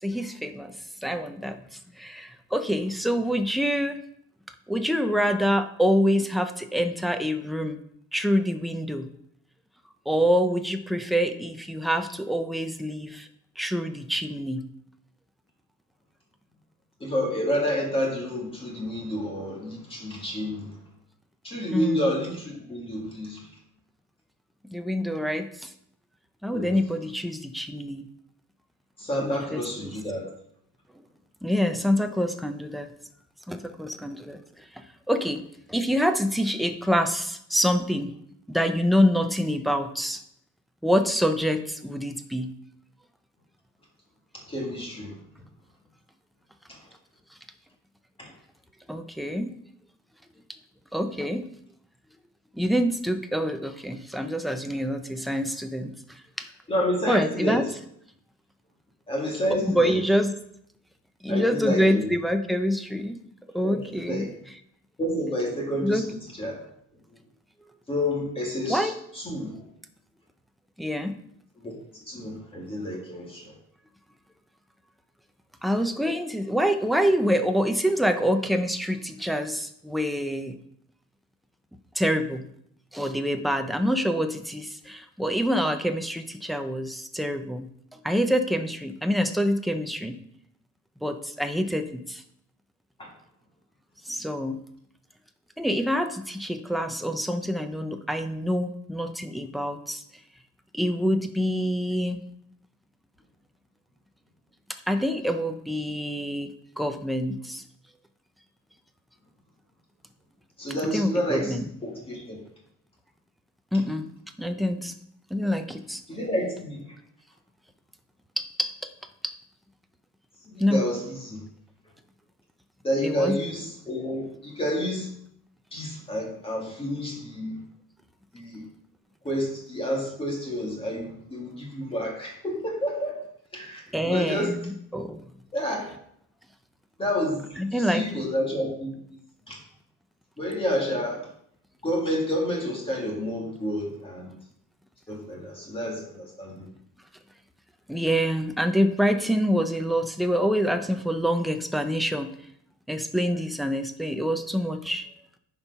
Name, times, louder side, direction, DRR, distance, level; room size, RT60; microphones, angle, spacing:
voice 1, 0.0-4.0 4.7-7.8 8.1-9.1 10.1-13.3 13.6-14.7 21.7-22.0 24.7-25.7 26.4-28.0 29.2-29.9 31.4-32.9 33.5-35.4 35.7-38.1 38.5-40.2 40.8-42.5 48.9-49.5 50.9-51.5 52.5-56.5 57.1-57.7 59.7-60.3 61.2-63.2 63.5-64.3 65.8-66.1 68.7-69.0 70.8-71.1 75.6-80.6 82.0-82.5 82.9-87.7 87.9-90.2 91.0-92.2 94.0-94.6 95.6-100.0 100.7-102.2 104.7-107.6 110.9-111.6 113.7-114.1 114.4-114.9 115.3-116.0 118.4-118.7 119.2-119.3 120.6-120.8 123.0-123.4 133.9-135.2 137.6-138.1 147.9-152.3 152.9-155.1, equal, ahead, 6 dB, 0.4 m, -26 dB
voice 2, 17.0-20.7 21.4-23.4 26.5-26.7 29.0-30.3 44.3-45.2 46.7-46.8 48.2-48.3 56.7-57.7 59.1-60.0 61.3-62.1 63.6-64.3 65.0-66.6 67.9-69.6 71.6-71.7 72.1-73.5 93.0-93.1 110.6-112.4 116.1-116.9 120.4-121.4 122.8-125.1 125.7-127.6 128.3-128.6 129.2-133.2 133.5-134.5 135.5-135.9 137.0-139.2 139.5-139.6 140.4-141.3 141.8-144.3 145.1-146.7, equal, 15° left, -2 dB, 1.9 m, -29 dB
8.8 x 4.6 x 5.5 m, 0.71 s
cardioid pair, 160°, 32 cm